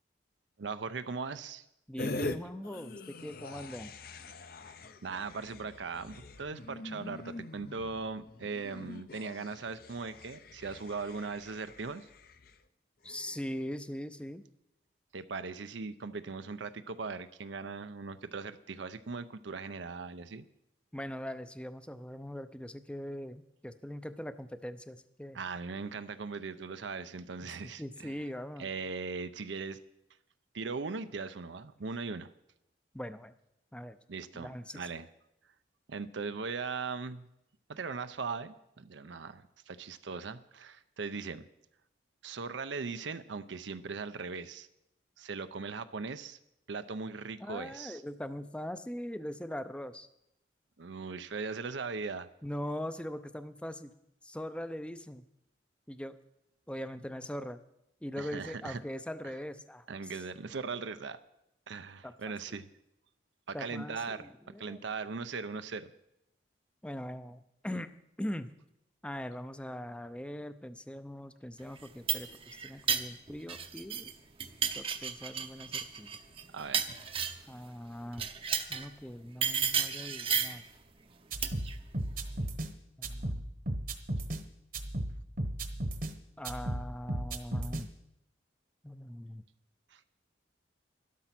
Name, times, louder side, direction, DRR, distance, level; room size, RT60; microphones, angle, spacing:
voice 1, 0.6-1.6 4.7-4.8 5.0-12.1 15.1-20.5 25.3-28.1 28.6-29.8 30.5-32.3 34.1-35.1 35.9-37.3 37.7-41.4 42.2-44.7 45.2-46.4 46.7-48.0 50.8-52.3 58.2-58.8 59.9-61.2 61.7-62.7 63.5-65.9 76.5-76.9 89.9-90.0, right 4 dB, 75° right, 11 dB, 0.6 m, -39 dB
voice 2, 1.9-3.9 13.0-14.4 20.9-25.4 27.4-28.7 32.9-33.3 33.7-34.0 34.3-34.9 47.4-50.1 52.4-53.9 54.2-55.2 55.9-56.2 56.7-57.6 58.0-60.2 62.0-62.6 63.5-64.8 66.8-67.9 68.2-68.5 69.0-74.1 74.7-76.1 77.5-78.3 78.7-80.6 83.0-83.5 86.4-87.9 88.8-89.5, equal, 5° left, 12 dB, 0.5 m, -41 dB
sound 1, 2.0-2.4 2.6-12.6 13.0-13.4, left 2 dB, 50° left, 0.7 m, -44 dB
sound 2, 71.8-74.1 74.4-77.5 78.1-78.9 79.4-80.7 81.4-81.8, right 7 dB, 30° right, 0.7 m, -33 dB
sound 3, 81.3-82.7 83.0-84.4 84.7-86.1 86.5-87.8, right 1 dB, 45° right, 1.2 m, -35 dB
12.5 x 12.0 x 5.9 m, 0.84 s
head